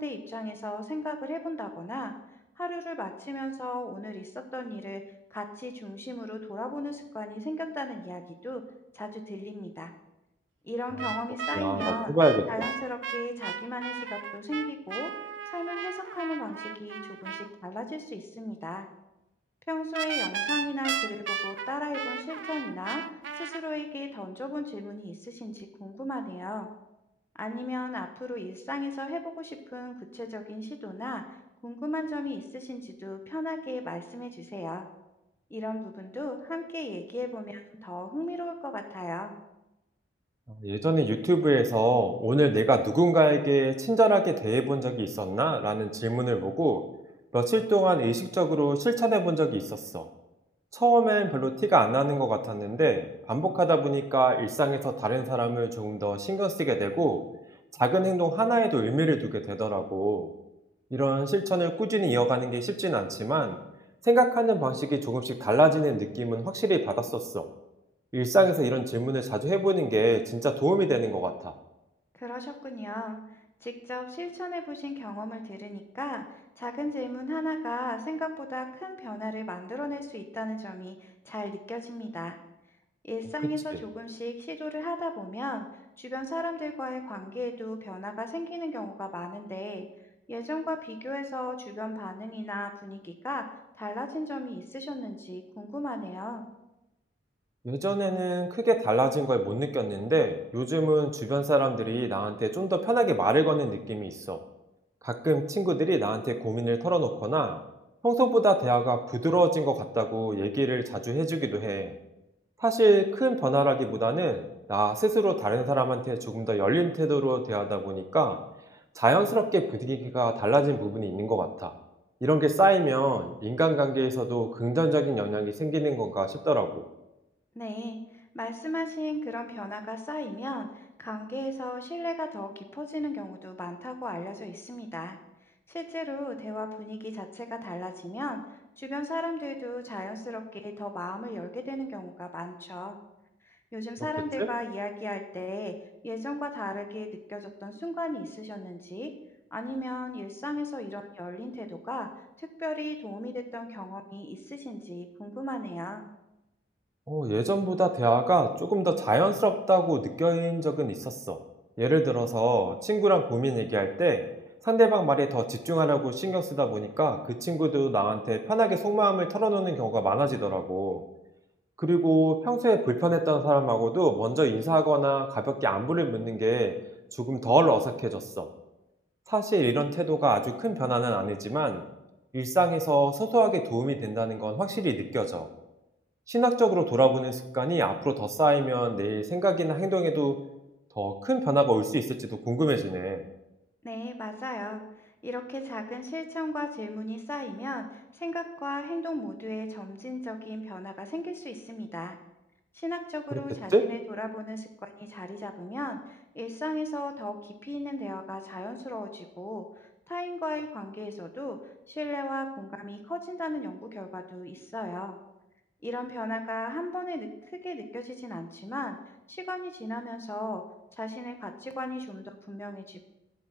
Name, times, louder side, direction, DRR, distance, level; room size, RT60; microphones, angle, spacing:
voice 1, 0.0-2.1 2.6-5.0 5.3-8.6 8.9-9.9 10.6-12.1 12.5-15.1 15.5-18.9 19.7-26.7 27.3-31.2 31.6-34.9 35.5-39.3 72.1-73.2 73.6-82.4 83.0-85.7 86.0-89.9 90.3-93.5 93.7-96.5 127.5-128.0 128.3-135.2 135.7-143.0 143.5-145.7 146.0-149.1 149.5-152.1 152.4-156.0 193.8-202.2 202.7-211.6 211.9-215.2 215.8-217.3 217.6-219.0 219.3-220.6 221.0-223.0, left 1 dB, 15° left, 6 dB, 0.9 m, -36 dB
sound 1, 11.0-17.5 19.9-23.6, right 7 dB, 85° right, 0.5 m, -34 dB
voice 2, 11.5-12.7 40.6-46.8 47.3-50.1 50.7-57.2 57.8-60.3 60.9-63.6 64.0-67.5 68.1-71.5 97.6-104.4 105.0-107.6 108.0-111.9 112.6-118.4 119.0-121.7 122.2-126.7 144.4-144.5 157.1-161.4 161.8-164.2 164.6-171.0 171.8-176.7 177.2-178.5 179.3-181.8 182.3-185.5 186.3-190.4 191.0-193.2 203.3-203.4 203.7-203.8, right 1 dB, 20° right, 8 dB, 0.7 m, -25 dB
8.0 x 7.4 x 6.6 m, 0.93 s
head